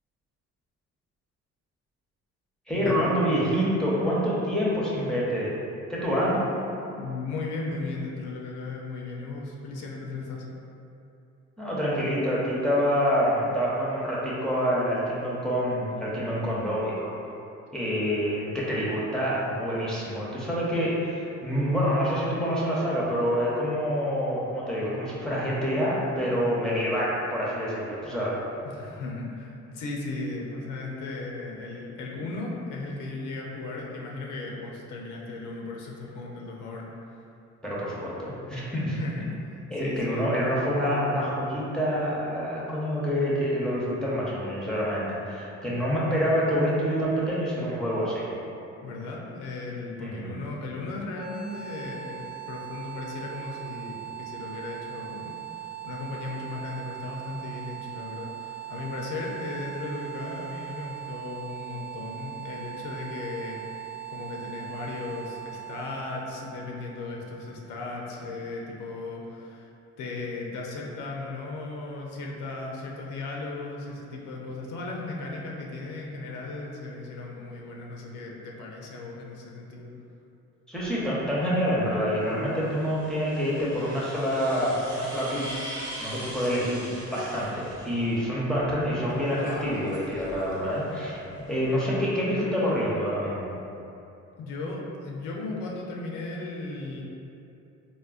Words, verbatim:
Hey Rolando viejito, ¿cuánto tiempo sin verte? ¿Qué tú andas? Muy bien, muy bien, dentro de lo que cabe, muy bien. ¿Y vos, Feliciano, qué tal estás? No, tranquilito, aquí estaba, estaba jugando un ratico al, al Kingdom Come, al Kingdom Come dos, viejo. Eh, ¿qué te digo? Está buenísimo. Tú sabes que, mm, bueno, no sé si tú conoces la saga, pero es como, ¿cómo te digo? Como si fuera G T A, pero medieval, por así decirlo, tú sabes. Sí, sí, justamente el, el uno es el que yo llegué a jugar. Imagino que vos terminaste el uno, por eso estás jugando el dos ahora. Pero por supuesto. El, Sí, el uno, sí. el uno fue una, una joyita, coño, que, que lo disfruté al máximo, sinceramente. Que no me esperaba que un estudio tan pequeño hiciera un juego así. ¿Verdad? El, porque el Ujú. uno, el uno es realmente eh, profundo, pareciera como si, que si lo hubiera hecho un- una compañía mucho más grande, pero está bastante bien hecho, la verdad. A mi parecer, eh, dentro de lo que cabe, a mí me gustó un montón el hecho de que como que tenés varios stats, dependiendo de estos stats, eh, tipo te, te aceptan o no ciertas, ciertos diálogos, ese tipo de cosas. Todas las mecánicas que tiene en general se me hicieron muy buenas. No sé qué te parece a vos en ese sentido. Sí, sí, tan, tan genial en verdad. Y realmente tú no tienes que irte por una sola, una sola build, sino que tú puedes elegir bastante. Y son bastante, y son bien atractivas y divertidas cada una, ¿eh? Eh, no sé qué, qué build tú estás corriendo ahora mismo. Yo, yo como cuando terminé el,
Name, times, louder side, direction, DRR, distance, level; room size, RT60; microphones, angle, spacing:
voice 1, 2.7-5.5 5.9-6.4 11.6-17.1 17.7-28.3 37.6-39.0 39.7-48.3 50.0-50.4 80.7-91.2 91.5-93.6, equal, ahead, -8 dB, 0.6 m, -27 dB
voice 2, 6.9-10.5 28.6-36.9 38.9-40.3 48.8-69.7 70.0-79.9 91.3-91.7 94.4-97.0, left 3 dB, 90° left, -1 dB, 0.5 m, -36 dB
sound 1, 51.0-67.9, right 12 dB, 55° right, 0.8 m, -40 dB
sound 2, 80.7-80.9 82.3-88.3 88.6-91.8, right 1 dB, 85° right, 1.0 m, -41 dB
3.6 x 2.0 x 2.3 m, 2.7 s
cardioid pair, 90°, 30 cm